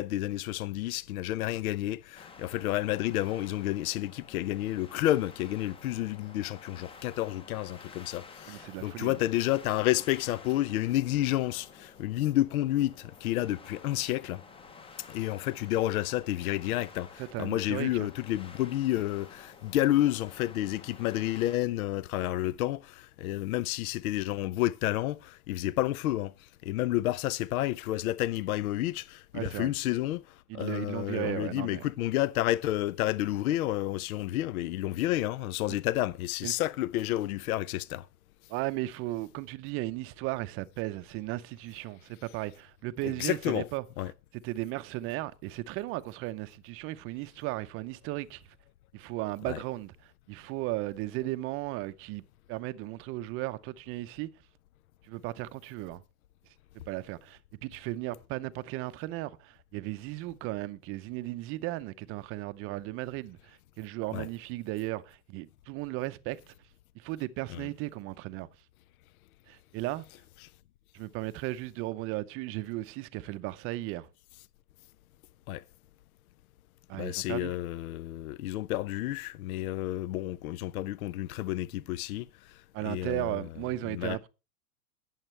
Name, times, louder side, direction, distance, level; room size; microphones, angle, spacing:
voice 1, 0.0-14.4 15.0-38.1 38.4-38.5 43.0-43.7 44.0-44.1 49.5-49.6 64.1-64.3 67.5-67.7 70.4-70.5 75.5-75.6 77.0-83.4 83.9-84.3, left 14 dB, 70° left, 0.6 m, -30 dB
sound 1, 2.1-21.6, left 4 dB, 10° left, 0.7 m, -52 dB
voice 2, 8.5-9.2 17.3-18.1 29.3-29.7 30.5-31.9 35.7-35.8 36.4-36.5 38.5-43.8 44.3-48.4 48.9-52.2 52.5-54.3 55.1-56.0 56.9-66.5 66.9-68.5 69.5-70.0 70.9-74.1 76.9-77.5 82.7-84.3, right 17 dB, 30° right, 0.6 m, -36 dB
21.5 x 7.3 x 3.2 m
hypercardioid pair, 130°, 45 cm